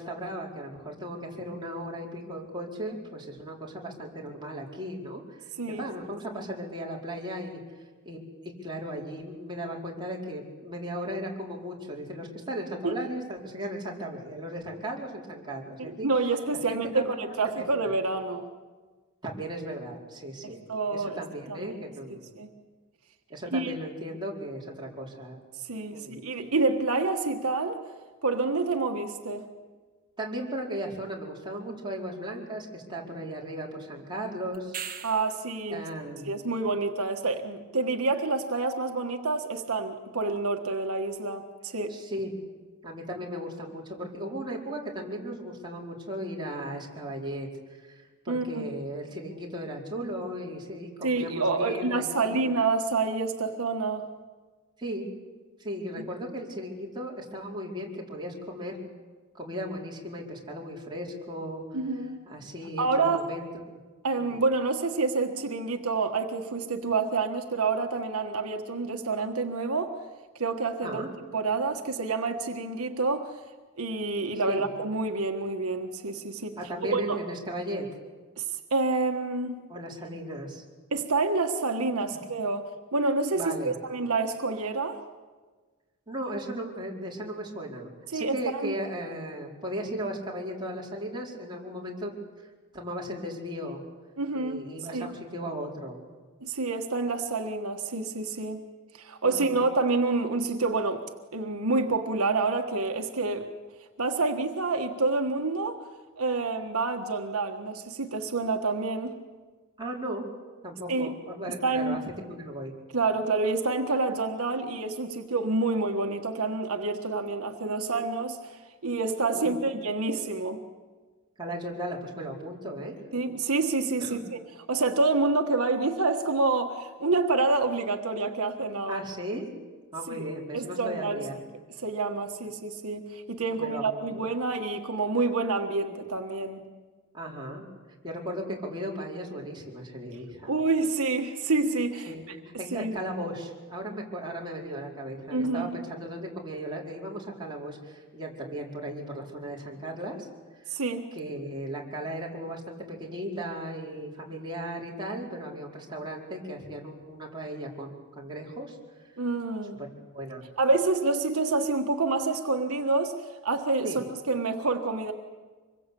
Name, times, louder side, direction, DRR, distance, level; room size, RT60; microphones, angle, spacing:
voice 1, 0.0-5.5 5.8-7.6 8.0-16.1 16.7-17.6 19.2-20.6 20.9-22.3 23.3-25.4 25.9-26.2 30.2-34.8 35.7-36.4 41.9-42.3 42.8-47.5 47.9-52.5 54.8-55.1 55.6-58.8 59.3-61.6 62.3-63.8 64.2-64.4 70.8-71.1 74.4-74.7 76.6-77.9 79.7-80.6 82.1-82.2 83.3-83.7 86.1-92.1 92.7-93.8 94.3-96.0 99.2-99.7 109.8-110.2 110.6-112.7 119.3-119.7 121.4-123.0 124.0-124.2 128.9-129.5 129.9-131.4 133.5-134.2 137.1-137.6 138.0-140.5 142.1-150.3 150.5-150.6 151.1-158.8 159.8-159.9 160.1-160.4 163.8-164.0, equal, 20° right, -3 dB, 4.7 m, -36 dB
voice 2, 15.8-18.5 20.4-21.2 21.5-21.7 22.1-22.5 23.5-23.7 25.7-27.8 28.2-29.5 35.0-35.8 36.2-42.0 48.3-48.6 51.0-54.1 61.7-62.2 62.8-63.2 64.0-70.0 70.4-71.0 71.3-73.3 73.8-76.5 76.9-77.2 78.4-78.5 78.7-79.6 80.9-85.0 88.1-88.7 94.2-94.6 94.9-95.1 96.4-98.7 98.9-101.0 101.3-103.5 104.0-105.8 106.2-109.1 110.9-111.1 111.6-112.0 112.9-120.6 123.1-124.2 124.7-129.0 130.5-131.2 131.8-136.6 140.5-142.4 142.7-142.9 145.3-145.8 150.7-151.0 159.2-159.8 160.6-163.2 163.4-165.1, right 3 dB, 80° right, 5 dB, 1.5 m, -28 dB
sound 1, 34.5-35.5 40.2-40.3, right 8 dB, 40° right, 1.9 m, -38 dB
26.0 x 22.5 x 8.4 m, 1.4 s
head